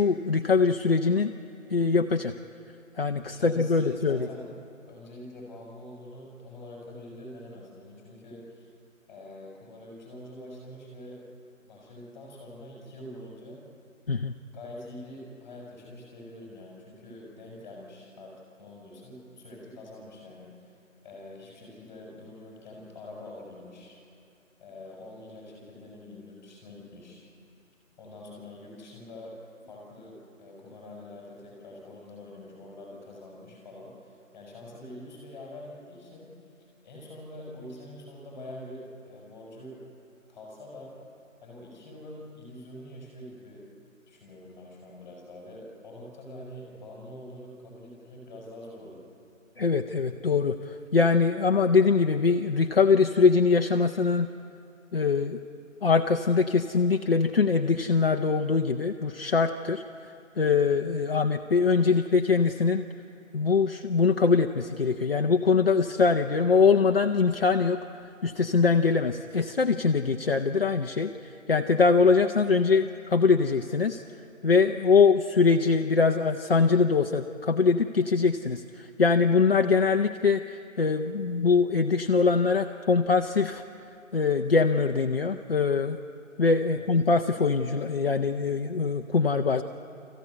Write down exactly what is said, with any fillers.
bu recovery sürecinin e, yapacak. Yani kısaca böyle söyleyeyim. Öncelikle bağımlı olduğunu tam olarak belirlemez. Çünkü konuya üçten önce başlamış ve başladıktan sonra iki yıl boyunca gayet iyi bir hayat yaşamış diyebilirim yani. Çünkü denk gelmiş artık ne oluyorsa sürekli kazanmış yani. Ee, hiçbir şekilde dururken araba alabilmiş. Ee, olmayacak şekilde ne bileyim yurt dışına gitmiş. Ondan sonra yurt dışında farklı e, kumarhanelerde tekrar oyunlar oynamış, oralarda kazanmış falan. Yani şanslı iyi bir sürü yerden gittiği için en sonunda bu senin sonunda bayağı bir e, borcu kalsa da hani o iki yılın iyi düzgünlüğü yaşıyor gibi düşünüyorum ben şu an biraz daha ve o noktada hani bağımlı olduğunu kabul etmeyi biraz daha zor olur. Evet evet doğru. Yani ama dediğim gibi bir recovery sürecini yaşamasının e, arkasında kesinlikle bütün addiction'larda olduğu gibi bu şarttır. E, Ahmet Bey öncelikle kendisinin bu bunu kabul etmesi gerekiyor. Yani bu konuda ısrar ediyorum. O olmadan imkanı yok. Üstesinden gelemez. Esrar için de geçerlidir aynı şey. Yani tedavi olacaksanız önce kabul edeceksiniz ve o süreci biraz sancılı da olsa kabul edip geçeceksiniz. Yani bunlar genellikle e, bu addiction olanlara kompulsif e, gambler deniyor e, ve kompulsif oyuncu yani e, kumarbaz.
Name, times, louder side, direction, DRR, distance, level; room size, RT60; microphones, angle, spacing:
voice 1, 0.0-1.3 1.7-2.3 3.0-4.3 14.1-14.3 49.6-54.3 54.9-55.4 55.8-59.8 60.4-62.8 63.3-67.8 68.2-71.1 71.5-74.0 74.4-83.6 84.1-86.0 86.4-89.6, left 5 dB, 45° left, 4 dB, 0.8 m, -23 dB
voice 2, 3.2-4.5 4.9-8.7 9.1-11.3 11.6-13.7 14.5-24.0 24.6-27.3 28.0-29.4 29.7-39.8 40.3-41.0 41.4-43.7 44.1-49.1 72.6-72.8 86.7-86.9, left 1 dB, 10° left, -4 dB, 6.4 m, -45 dB
25.0 x 15.0 x 9.7 m, 2.6 s
figure-of-eight pair, 165°, 40 cm